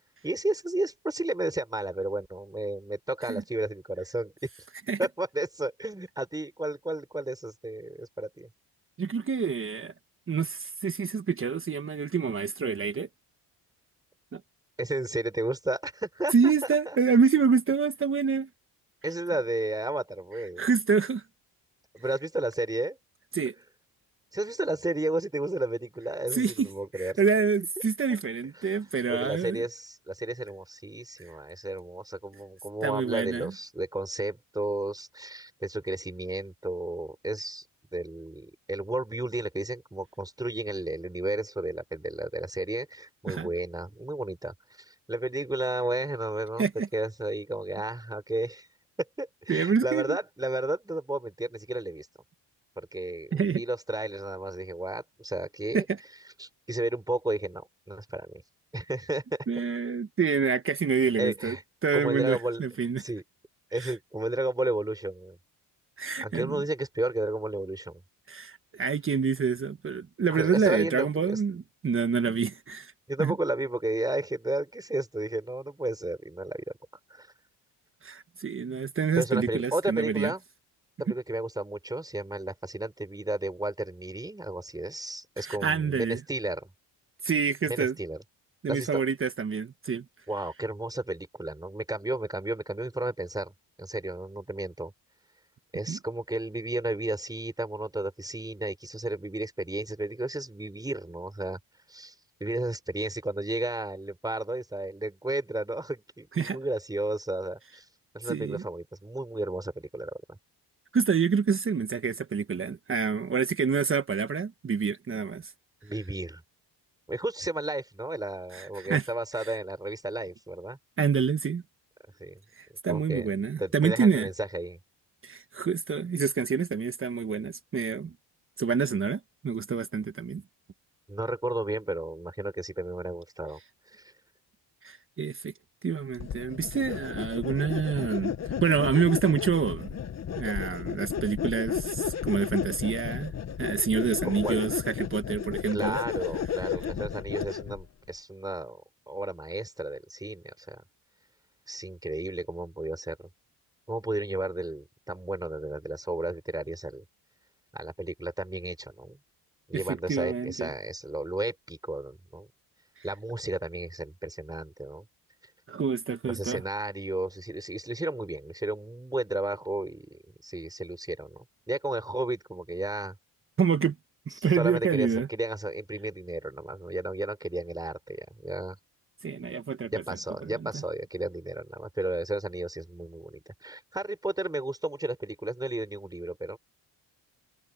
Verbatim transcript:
Y sí, eso sí es posiblemente sea mala, pero bueno, me, me toca las fibras de mi corazón. Por eso, a ti, ¿cuál, cuál, cuál de esos te- es para ti? Yo creo que, no sé si has escuchado, se llama El último maestro del aire, ¿no? ¿Es en serio te gusta? Sí, está, a mí sí me gustaba, está buena. Esa es la de Avatar, pues. Justo. ¿Pero has visto la serie? Sí, Si has visto la serie o si te gusta la película, eso sí no lo sí. puedo creer. O sea, sí está diferente, pero Porque la serie ah, es, la serie es hermosísima, es hermosa, como, está como muy habla de buena. los, de conceptos, de su crecimiento, es del el world building, lo que dicen, como construyen el, el universo de la, de la, de la serie, muy Ajá. buena, muy bonita. La película, bueno, bueno, te quedas ahí como que, ah, ok. Sí, pero es La que verdad, la verdad, no te puedo mentir, ni siquiera la he visto. Porque vi los trailers nada más y dije, what? O sea, ¿qué? Quise ver un poco y dije, no, no es para mí. eh, sí, a casi nadie le Eh, gusta. Todo el como el mundo Dragon Ball, le opina. sí, es el- como el Dragon Ball Evolution. Aunque uno dice que es peor que Dragon Ball Evolution. Hay quien dice eso, pero la verdad la Estaba de viendo, Dragon es- Ball no, no la vi. yo tampoco la vi porque dije, ay, gente, ¿qué es esto? Dije, no, no puede ser, y no la vi tampoco. Sí, no, están Pero esas son las películas. películas que Otra no vería. película, otra película que me ha gustado mucho, se llama La fascinante vida de Walter Mitty, algo así es. Es con Ben Ándale. Stiller. Sí, justo, Ben Stiller. de ¿La has mis visto? favoritas también, sí. Wow, qué hermosa película, ¿no? Me cambió, me cambió, me cambió mi forma de pensar. En serio, no, no te miento. Es como que él vivía una vida así, tan monótona de oficina y quiso hacer vivir experiencias, pero digo, eso es vivir, ¿no? O sea, vivir esa experiencia y cuando llega el leopardo y está, él le encuentra, ¿no? Qué- Muy graciosa, o sea, es una de mis películas Sí, favoritas, muy, muy hermosa película, la verdad. justo, yo creo que ese es el mensaje de esta película. Ah, ahora sí que en una sola palabra, vivir, nada más. Vivir. Eh, Justo se llama Life, ¿no? La, porque está basada en la revista Life, ¿verdad? Ándale, sí. Así, Está como muy, muy que buena. te, te También dejan el tiene, mensaje ahí. justo, y sus canciones también están muy buenas. Me- su banda sonora me gustó bastante también. No recuerdo bien, pero imagino que sí también me hubiera gustado. Efectivamente. ¿Viste alguna? Bueno, a mí me gusta mucho ah, las películas como de fantasía, ah, Señor de los ¿Cómo cuál? Anillos, Harry Potter, por ejemplo. Claro, claro, Caza de los Anillos es una, es una obra maestra del cine, o sea, es increíble cómo han podido hacerlo, cómo pudieron llevar del tan bueno de, de las de las obras literarias al, a la película tan bien hecho, ¿no? Llevando esa, ep- Efectivamente. esa, es lo, lo épico, ¿no? La música también es impresionante, ¿no? Justo, Los justo. escenarios, sí, sí, sí, lo hicieron muy bien, lo hicieron un buen trabajo y sí, se lucieron, ¿no? Ya con el Hobbit como que ya Como que perdió solamente querían, hacer- calidad. querían hacer- imprimir dinero nomás, ¿no? Ya no, ya no querían el arte, ya, ya, Sí, no, ya fue otra ya cosa pasó, ya totalmente. pasó, ya querían dinero nada más, pero la de los Anillos sí es muy, muy bonita. Harry Potter me gustó mucho las películas, no he leído ningún libro, pero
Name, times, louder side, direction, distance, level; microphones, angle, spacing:
voice 1, 0.2-4.3 5.0-8.5 14.8-16.5 16.8-17.0 19.0-20.7 21.9-23.0 24.3-27.2 29.1-37.7 37.9-46.7 46.9-48.7 49.2-52.1 52.8-55.9 56.4-58.4 58.7-59.5 61.2-61.6 61.9-62.6 63.0-63.2 63.7-65.4 66.2-68.0 70.3-71.4 73.1-76.6 77.1-77.3 79.1-80.4 81.0-86.7 87.7-88.2 88.7-89.0 90.3-93.5 93.8-94.9 95.7-101.6 101.9-102.1 102.4-107.8 108.1-110.4 115.8-116.4 117.1-120.8 122.2-122.4 122.9-123.3 123.6-124.8 131.1-133.6 133.9-134.1 144.2-144.6 145.7-148.8 149.1-150.8 151.7-153.2 153.9-157.0 157.7-159.2 159.7-162.5 163.0-165.0 166.2-173.1 174.4-178.8 179.9-186.6, right 2 dB, 10° right, 6.3 m, -33 dB
voice 2, 9.0-9.9 10.3-13.1 14.3-14.4 16.3-18.5 20.6-21.2 23.3-23.5 26.3-26.7 26.9-29.6 32.8-33.5 43.3-43.5 46.6-46.9 49.5-50.2 53.3-53.6 55.7-55.8 59.5-61.6 61.8-63.0 63.8-63.9 66.0-66.6 68.3-72.9 73.2-73.3 78.0-80.3 85.4-86.2 87.2-87.9 88.6-90.0 95.9-96.0 106.4-106.6 108.2-108.6 110.9-115.5 118.5-119.0 121.0-121.6 122.6-124.3 125.2-128.1 128.6-130.4 134.8-135.5 135.8-138.3 138.6-139.9 140.4-143.3 143.6-146.0 159.7-160.7 165.7-166.6 173.6-173.9 174.3-175.3 179.2-180.8, right 6 dB, 30° right, 1.3 m, -27 dB
sound 1, 136.2-147.9, left 8 dB, 40° left, 1.2 m, -33 dB
cardioid pair, 145°, 41 cm